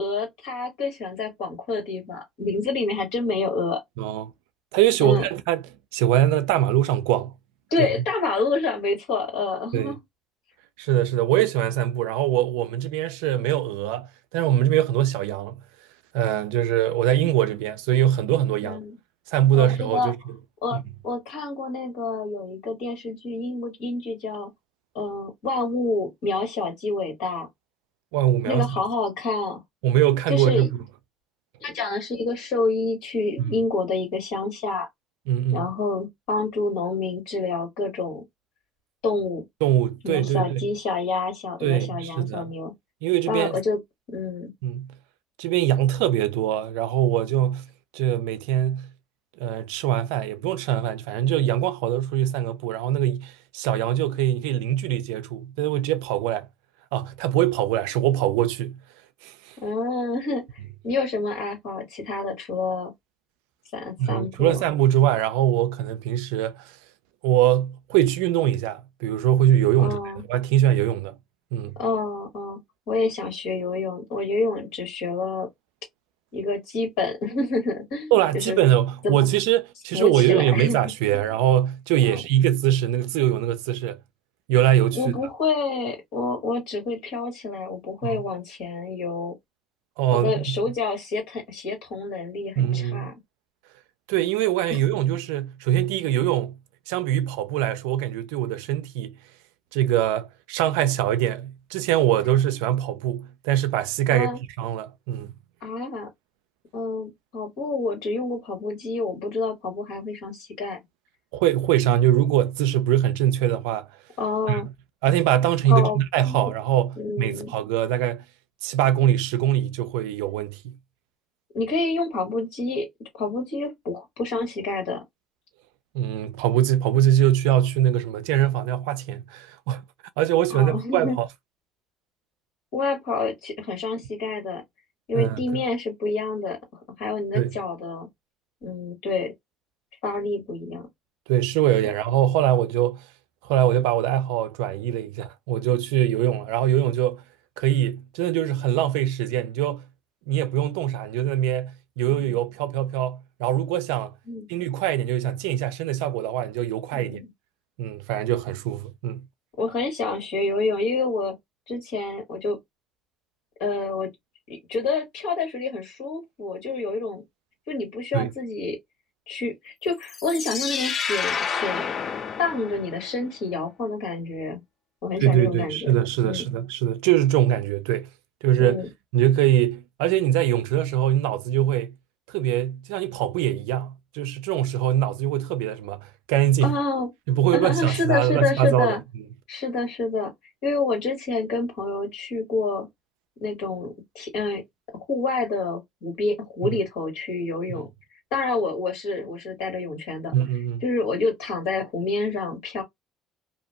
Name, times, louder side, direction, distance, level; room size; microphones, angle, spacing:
voice 1, 0.0-3.8 5.0-5.3 7.7-10.0 18.6-19.0 19.5-20.1 20.6-20.8 21.0-24.5 24.9-27.5 28.4-29.6 30.3-30.7 31.6-34.9 35.5-38.2 39.0-39.4 40.0-42.7 43.3-43.8 44.1-44.5 59.6-60.5 60.8-62.9 63.7-64.6 69.8-70.2 71.8-72.6 72.9-75.5 76.3-78.6 79.0-79.2 79.9-81.2 82.0-82.2 84.9-89.3 90.1-93.1 104.1-104.4 105.6-106.1 106.7-110.8 114.2-114.7 115.7-116.0 116.2-116.5 117.0-117.5 121.5-122.9 123.2-125.0 130.5-131.2 132.7-134.6 135.1-136.6 137.0-138.1 138.6-139.3 140.0-140.9 152.1-152.2 154.3-154.5 156.9-157.3 159.6-161.3 161.7-162.6 163.6-164.1 164.7-167.2 167.7-168.8 169.3-171.9 172.4-174.6 175.0-175.9 176.2-176.4 178.6-178.9 186.6-187.1 187.5-189.0 189.5-190.3 190.6-192.9 193.4-194.6 195.1-197.9 198.3-200.3 200.8-202.8, left 3 dB, 75° left, 1.7 m, -28 dB
voice 2, 4.0-4.3 4.7-5.6 5.9-7.3 7.8-7.9 9.7-10.0 10.8-15.6 16.1-18.8 19.3-20.2 20.7-20.8 28.1-28.8 29.8-30.7 33.4-33.6 35.3-35.7 39.6-40.7 41.6-42.5 43.0-43.6 44.6-45.0 45.4-47.7 47.9-48.9 49.4-56.5 56.9-58.8 59.2-59.5 64.0-66.6 67.2-70.0 70.3-71.2 71.5-71.7 78.1-84.0 84.5-85.2 88.0-88.3 90.0-90.6 92.6-93.1 94.1-96.6 96.9-99.2 99.7-104.3 104.6-105.3 111.3-113.9 114.5-114.6 115.0-118.2 118.6-120.8 125.9-129.8 130.2-131.3 135.1-135.6 137.3-137.6 141.3-143.0 143.4-147.2 147.6-149.8 150.3-154.1 154.5-157.2 157.8-159.3 168.1-168.3 175.2-178.1 178.4-178.8 179.1-181.9 182.3-186.8 187.3-189.0 196.6-196.8 197.7-197.8 200.3-200.8, right 12 dB, 85° right, 0.3 m, -22 dB
sound 1, 170.0-173.2, left 6 dB, 45° left, 0.4 m, -29 dB
2.6 x 2.2 x 2.8 m
supercardioid pair, 75°, 0 cm